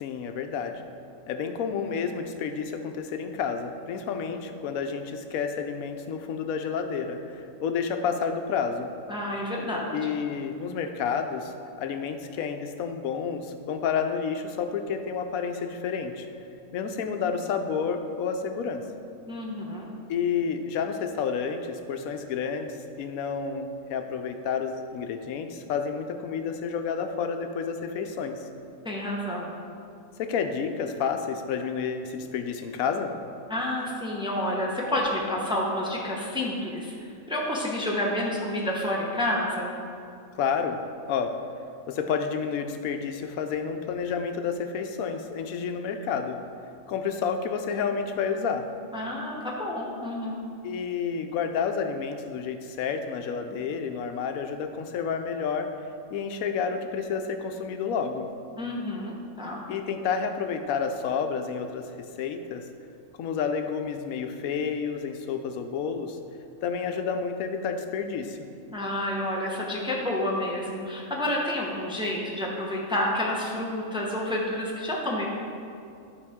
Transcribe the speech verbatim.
Sim, é verdade. É bem comum mesmo o desperdício acontecer em casa, principalmente quando a gente esquece alimentos no fundo da geladeira ou deixa passar do prazo. Ah, é verdade. E nos mercados, alimentos que ainda estão bons vão parar no lixo só porque têm uma aparência diferente, mesmo sem mudar o sabor ou a segurança. Uhum. E já nos restaurantes, porções grandes e não reaproveitar os ingredientes fazem muita comida ser jogada fora depois das refeições. Tem razão. Você quer dicas fáceis para diminuir esse desperdício em casa? Ah, sim, olha, você pode me passar algumas dicas simples para eu conseguir jogar menos comida fora em casa? Claro, ó, você pode diminuir o desperdício fazendo um planejamento das refeições antes de ir no mercado. Compre só o que você realmente vai usar. Ah, tá bom. Uhum. E guardar os alimentos do jeito certo na geladeira e no armário ajuda a conservar melhor e enxergar o que precisa ser consumido logo. Uhum, tá. E tentar reaproveitar as sobras em outras receitas, como usar legumes meio feios em sopas ou bolos, também ajuda muito a evitar desperdício. Ai, olha, essa dica é boa mesmo. Agora, tem algum jeito de aproveitar aquelas frutas ou verduras que já estão meio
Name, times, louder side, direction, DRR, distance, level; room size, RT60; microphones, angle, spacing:
voice 1, 0.0-0.9 1.3-8.9 9.9-16.3 16.7-18.8 20.1-28.4 30.2-33.1 40.4-40.8 41.1-41.3 41.9-46.4 46.9-48.7 50.6-55.7 56.1-58.3 59.7-62.7 63.2-66.2 66.6-68.5, left 6 dB, 90° left, 7 dB, 1.0 m, -30 dB
voice 2, 9.1-10.2 19.3-19.9 28.8-29.5 33.5-36.9 37.3-39.7 48.9-50.4 58.6-59.6 68.7-75.2, left 1 dB, 5° right, -3 dB, 0.8 m, -29 dB
11.0 x 4.8 x 3.6 m, 2.5 s
omnidirectional pair, 1.4 m